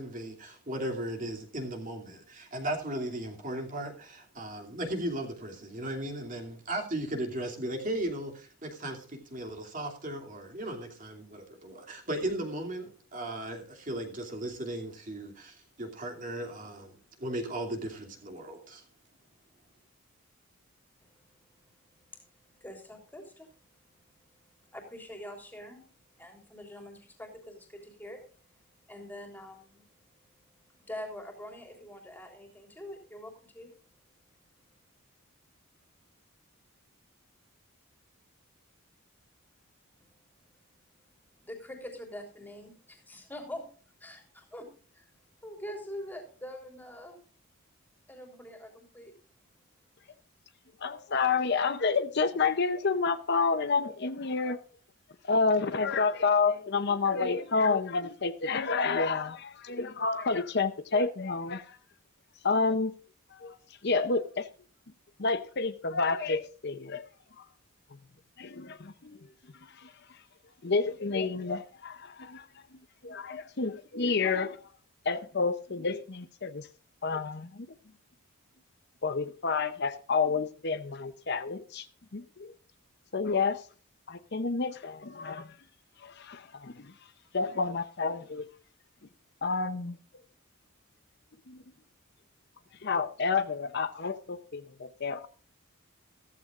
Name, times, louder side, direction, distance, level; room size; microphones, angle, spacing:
voice 1, 0.0-18.8, right 1 dB, 35° right, 2.8 m, -36 dB
voice 2, 21.0-33.9 34.4-34.5 40.0-40.8 41.4-47.2 48.1-49.1, left 1 dB, 10° left, 3.5 m, -46 dB
voice 3, 50.8-54.6 55.2-61.8 62.4-62.9 63.3-63.6 63.8-64.5 65.2-67.0 67.4-67.5 68.4-69.2 69.6-70.2 70.6-72.5 73.0-74.6 75.0-76.7 77.0-77.7 79.0-81.9 82.1-82.5 83.1-83.7 84.1-85.6 86.0-86.9 87.3-88.5 89.4-90.0 91.5-91.6 92.8-95.3, left 4 dB, 50° left, 0.7 m, -29 dB
15.5 x 14.0 x 2.5 m
head